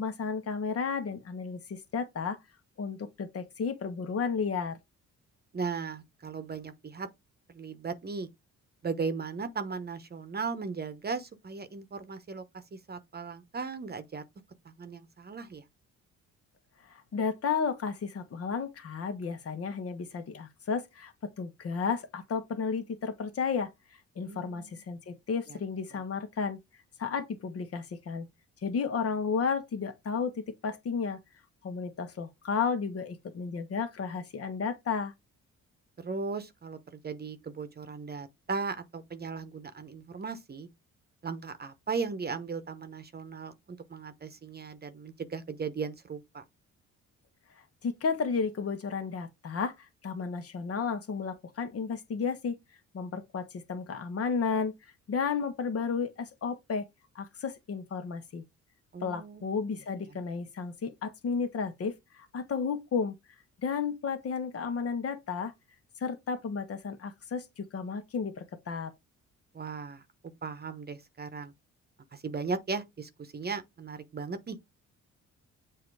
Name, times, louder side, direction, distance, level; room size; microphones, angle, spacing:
voice 1, 0.0-2.4 2.8-4.8 16.9-23.7 24.1-26.6 27.0-28.3 28.6-31.2 31.6-35.1 47.8-49.7 50.0-52.6 52.9-54.7 55.1-56.8 57.1-58.4 59.0-63.1 63.6-65.5 66.0-68.9, left 5 dB, 50° left, 1.4 m, -33 dB
voice 2, 5.5-7.1 7.5-8.3 8.8-14.2 14.6-15.6 24.3-24.8 25.5-25.6 36.0-36.8 37.0-40.7 41.2-46.4 58.9-59.5 60.1-60.2 69.5-70.0 70.4-71.5 72.1-74.6, right 4 dB, 30° right, 1.0 m, -37 dB
7.4 x 2.8 x 4.8 m
cardioid pair, 90°, 30 cm